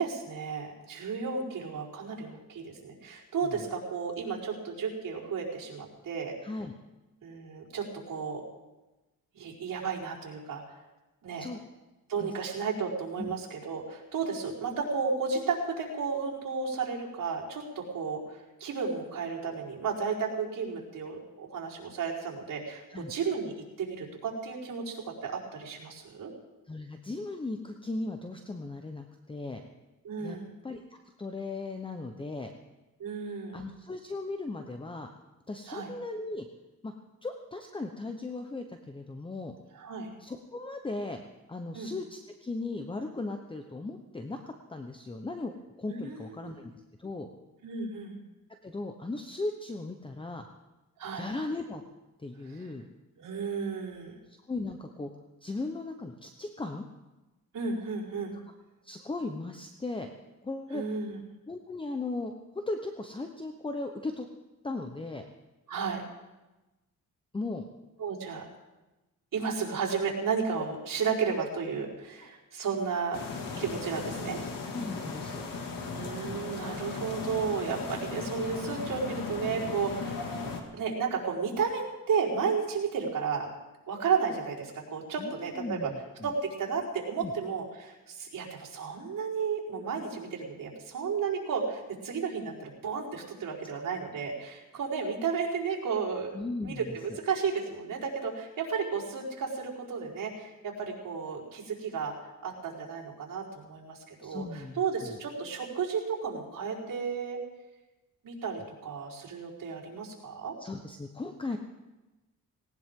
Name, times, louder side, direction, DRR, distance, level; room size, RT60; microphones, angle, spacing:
voice 1, 0.0-6.4 7.2-8.4 9.3-10.8 11.2-11.5 12.1-23.5 23.8-26.3 30.0-30.5 33.0-33.6 35.7-35.9 39.7-40.1 41.7-41.9 45.9-46.5 47.6-48.2 51.0-51.3 52.5-52.6 53.2-54.2 57.5-58.4 60.7-61.2 65.7-66.0 68.0-68.5 69.3-73.2 73.6-74.4 75.9-80.4 80.7-83.5 83.9-85.9 86.2-96.3 96.6-102.1 102.4-107.4 108.2-110.5, right 5 dB, 70° right, -5 dB, 4.5 m, -33 dB
voice 2, 6.4-6.7 11.4-11.6 12.2-12.3 13.2-13.3 22.9-23.1 26.7-29.6 30.2-30.4 30.6-30.8 31.2-32.5 33.5-35.1 35.5-36.5 36.8-36.9 37.2-39.5 40.2-41.2 41.5-46.7 47.0-47.3 48.6-50.5 51.1-51.8 52.2-52.8 54.3-55.1 55.4-56.8 58.8-60.1 60.4-60.8 61.5-62.4 62.7-64.3 64.6-65.3 67.3-67.7 74.7-75.5 85.2-86.3 87.2-87.3 93.7-93.8 96.3-97.2 104.2-105.2 110.6-111.6, left 2 dB, 15° left, 5 dB, 0.9 m, -37 dB
sound 1, 73.1-80.6, left 4 dB, 75° left, 2.2 m, -37 dB
19.0 x 18.5 x 3.7 m, 1.1 s
wide cardioid pair, 135°, 34 cm